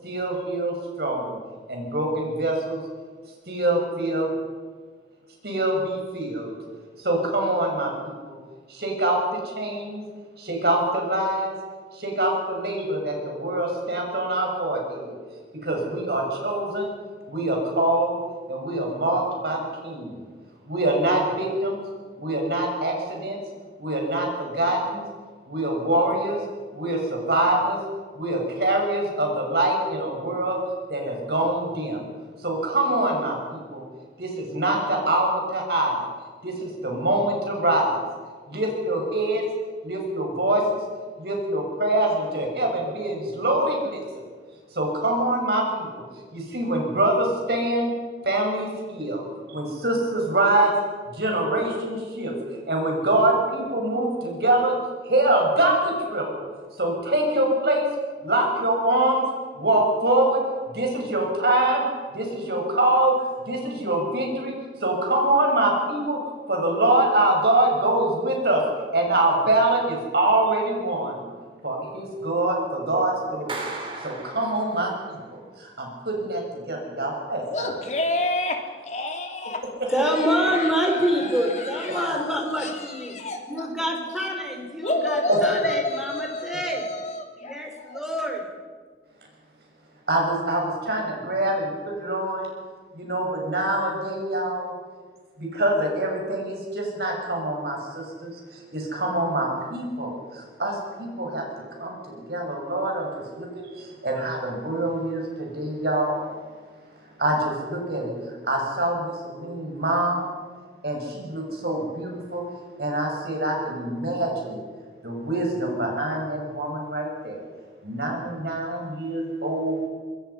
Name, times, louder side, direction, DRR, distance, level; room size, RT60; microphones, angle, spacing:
voice 1, 0.0-1.4 1.7-2.8 3.5-4.3 5.4-6.5 7.0-8.4 8.7-9.2 9.6-10.0 10.4-11.5 11.9-15.1 15.6-16.9 17.3-18.2 18.5-20.2 20.7-21.8 22.2-23.4 23.8-25.0 25.5-26.4 26.7-27.8 28.1-30.6 30.9-32.0 32.4-33.8 34.2-36.1 36.4-38.0 38.5-39.4 39.8-40.8 41.2-44.0 44.7-45.9 46.3-47.9 48.2-49.2 49.5-50.7 51.1-52.3 52.7-54.7 55.0-56.4 56.8-57.9 58.2-59.2 59.5-60.4 60.7-61.9 62.1-64.5 64.8-66.2 66.5-68.6 68.9-71.3 71.6-73.7 74.0-77.7 85.3-85.4 90.1-92.5 92.9-94.7 95.4-101.4 101.8-106.3 107.2-108.1 108.4-110.3 110.8-112.4 112.8-114.6 115.0-117.4 117.8-119.7, right 1 dB, 65° right, 1 dB, 6.4 m, -24 dB
Clapping, 73.5-75.1, right 2 dB, 30° right, 3.4 m, -36 dB
voice 2, 77.5-78.6 78.8-79.6 79.9-83.7 84.8-88.0, left 2 dB, 40° left, 2 dB, 3.3 m, -30 dB
voice 3, 79.9-83.2 83.4-86.9 87.3-88.4, equal, 5° right, 1 dB, 4.0 m, -26 dB
24.5 x 21.0 x 5.7 m, 1.5 s
head